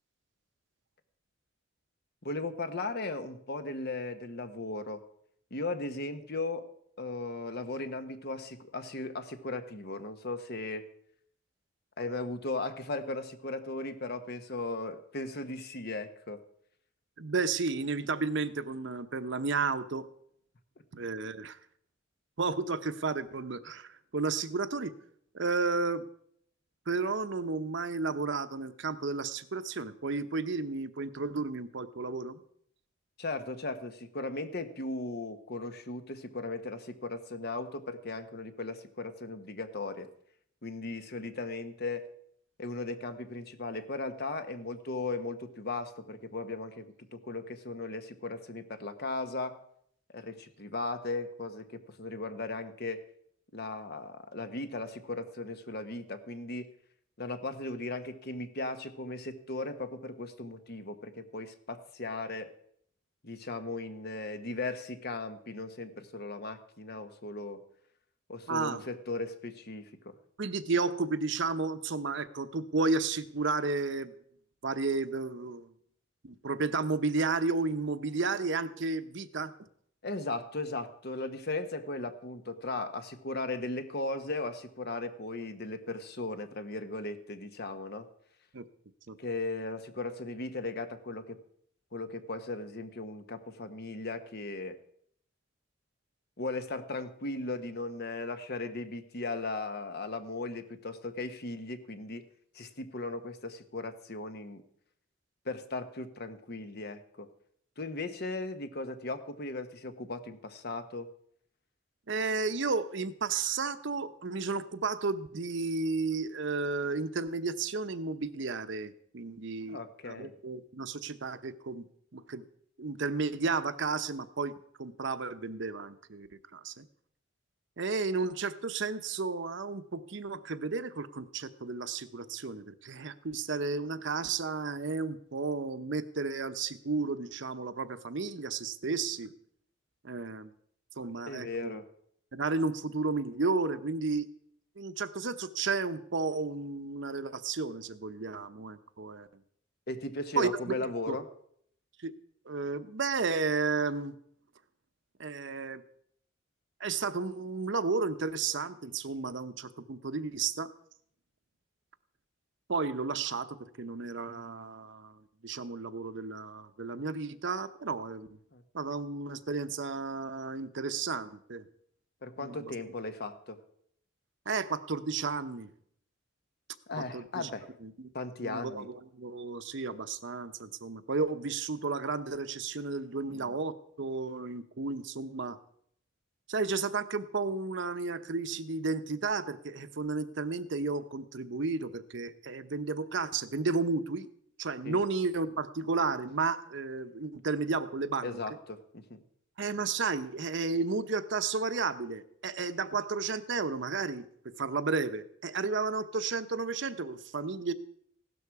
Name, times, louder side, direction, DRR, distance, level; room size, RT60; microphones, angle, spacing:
voice 1, 2.2-5.0 5.5-6.7 7.0-10.9 12.0-16.4 33.2-40.1 40.6-42.1 42.6-49.6 50.1-53.0 53.5-56.7 57.2-62.5 63.2-67.6 68.3-70.1 80.0-88.1 89.2-91.4 91.9-94.8 96.4-102.2 102.5-104.6 105.4-107.3 107.8-111.1 119.6-120.3 141.3-141.9 149.9-151.3 164.3-164.4 168.5-168.6 172.2-173.6 176.9-177.7 178.1-178.9 183.3-183.6 194.8-195.0 198.2-199.2, left 2 dB, 55° left, 9 dB, 1.3 m, -37 dB
voice 2, 17.2-20.0 20.9-21.6 22.4-24.9 25.3-26.0 26.9-32.4 68.5-68.8 70.4-74.1 74.6-75.7 76.2-79.5 88.5-88.6 89.1-89.2 112.1-121.8 122.1-122.4 122.8-124.5 124.8-126.8 127.8-139.3 140.0-140.5 141.0-141.8 142.3-144.3 144.8-149.3 150.4-150.7 151.1-151.2 152.0-152.1 152.5-154.1 155.2-155.8 156.8-160.7 162.7-168.3 168.7-171.6 172.4-172.7 174.5-175.7 177.1-177.5 177.8-177.9 178.4-178.9 179.1-185.6 186.5-194.3 194.6-198.3 199.6-204.2 204.6-207.7, right 4 dB, 70° right, 12 dB, 0.8 m, -32 dB
16.5 x 12.5 x 4.8 m, 0.66 s
head